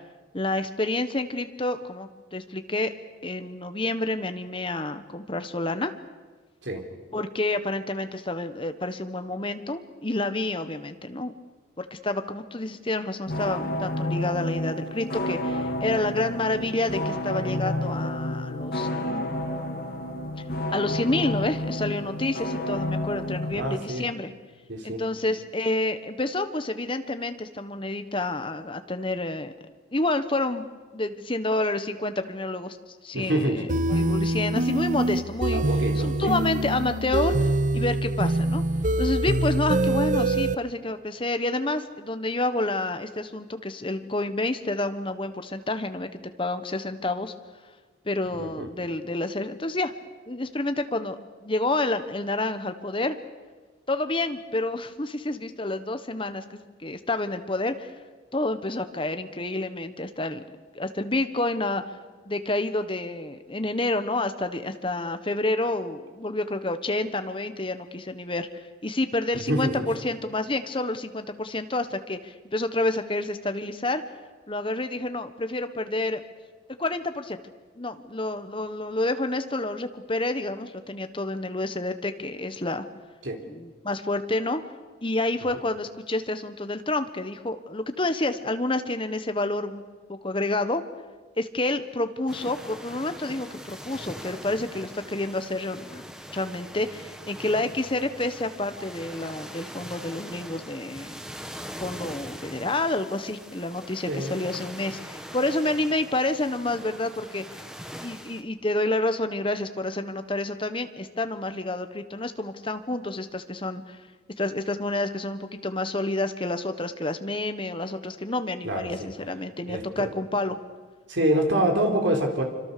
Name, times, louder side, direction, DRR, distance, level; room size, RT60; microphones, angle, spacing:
voice 1, 0.3-2.9 3.2-5.9 7.1-11.3 11.8-19.5 20.7-24.3 24.8-29.5 29.9-30.6 30.9-32.8 33.0-35.6 35.9-38.6 39.0-46.1 46.4-47.3 48.0-49.9 50.3-53.2 53.9-57.9 58.3-60.4 60.7-62.0 62.3-74.0 74.5-76.2 76.8-77.4 77.8-82.9 83.4-84.6 85.0-89.8 90.1-90.8 91.4-101.1 101.8-107.4 108.0-114.0 114.4-120.6, left 2 dB, 25° left, 9 dB, 1.3 m, -29 dB
sound 1, 13.3-23.5, left 1 dB, 50° left, 2.2 m, -30 dB
voice 2, 23.5-24.1 24.7-25.0 33.1-33.7 35.5-36.3 48.3-48.7 69.5-69.8 83.2-83.4 104.1-104.4 118.6-119.1 119.7-120.1 121.1-122.4, right 1 dB, 70° right, 3 dB, 3.9 m, -26 dB
sound 2, 33.7-40.5, right 2 dB, 40° right, 0.8 m, -24 dB
sound 3, 92.3-108.4, equal, 5° right, 1.4 m, -42 dB
26.0 x 25.5 x 6.9 m, 1.4 s
head